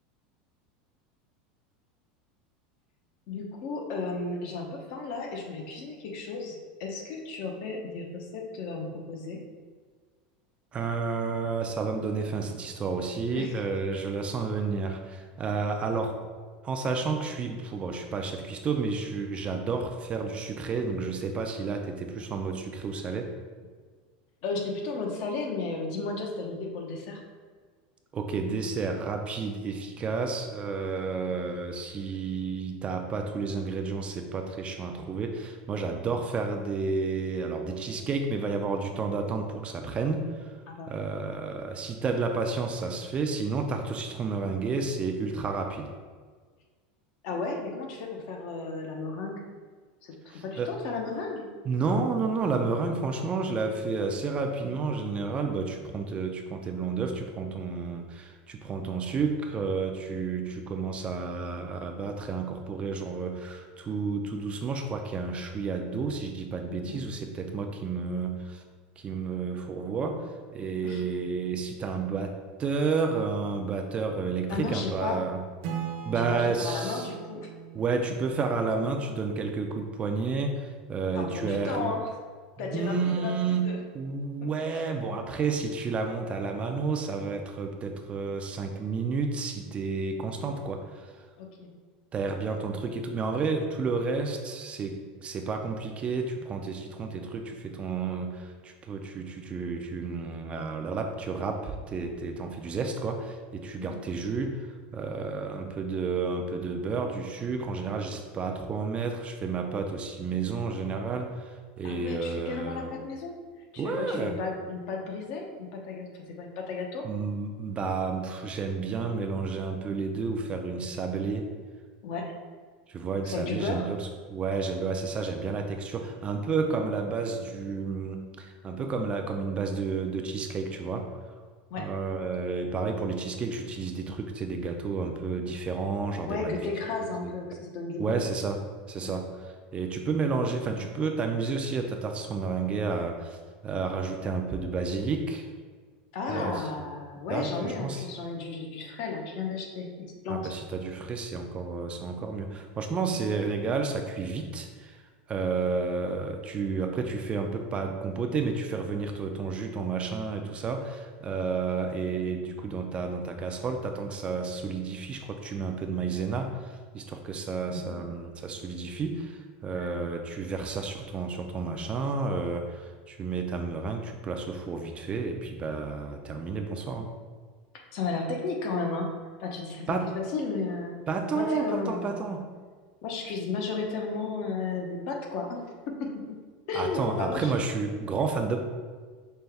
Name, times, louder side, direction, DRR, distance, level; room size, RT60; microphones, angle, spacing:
voice 1, 3.3-9.4 13.3-13.5 24.4-27.2 40.7-41.0 47.2-49.4 50.0-51.5 66.7-67.0 70.8-71.0 74.5-75.2 76.2-77.5 81.1-82.0 82.6-83.8 91.4-91.7 103.8-104.0 111.8-113.4 113.7-117.0 122.0-122.3 123.2-123.9 131.7-131.9 136.3-138.2 139.0-139.1 146.1-150.5 167.7-168.0 169.7-170.0 177.9-179.1 179.4-181.0 181.3-182.4 183.0-186.4 186.7-187.5, left 4 dB, 60° left, 1 dB, 0.8 m, -34 dB
voice 2, 10.7-16.2 16.6-23.3 28.1-40.5 40.9-45.9 50.3-50.7 51.6-68.6 69.0-75.4 76.0-77.1 77.7-81.9 82.6-91.2 92.1-112.9 113.8-114.4 117.0-121.5 122.9-131.1 131.8-136.7 137.2-137.3 138.0-138.6 138.9-145.5 146.3-146.9 147.3-148.0 150.3-155.0 155.3-177.1 179.9-180.1 181.1-182.5 186.7-188.6, right 4 dB, 25° right, 5 dB, 0.4 m, -31 dB
Acoustic guitar / Strum, 75.6-79.2, right 9 dB, 60° right, 0.6 m, -39 dB
5.4 x 2.2 x 3.4 m, 1.5 s
supercardioid pair, 130°, 5 cm